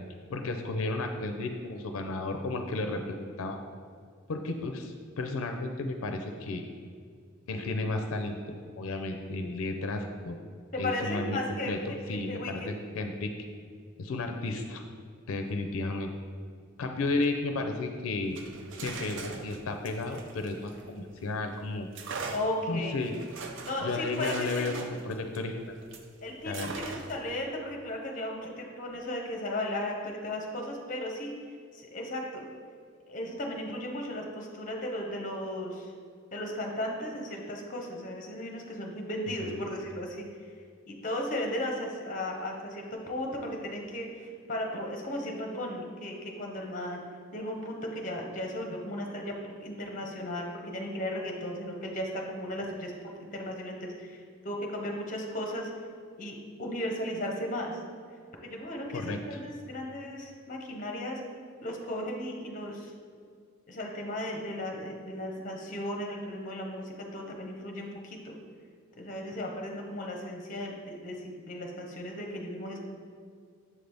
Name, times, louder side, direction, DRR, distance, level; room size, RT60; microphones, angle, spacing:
voice 1, 0.3-3.6 4.3-6.6 7.5-8.4 8.8-10.4 10.8-11.4 11.7-11.8 12.1-12.4 12.7-13.3 14.0-14.8 15.3-16.1 16.8-18.4 18.7-21.9 22.7-23.2 23.8-25.8 26.5-26.7 39.4-39.6 58.9-59.4, left 2 dB, 85° left, 5 dB, 0.5 m, -33 dB
voice 2, 10.8-12.0 12.3-12.7 22.3-23.0 23.6-24.8 26.2-31.3 31.7-32.4 33.1-35.9 36.3-40.3 40.9-47.0 47.3-52.9 53.2-55.7 56.2-57.8 58.4-61.2 61.6-62.9 63.7-68.4 69.0-72.8, left 1 dB, 40° left, 1 dB, 0.8 m, -35 dB
sound 1, 18.2-21.3 21.9-26.1 26.5-27.3, right 4 dB, 65° right, 0.5 m, -42 dB
7.3 x 3.9 x 3.4 m, 2.1 s
head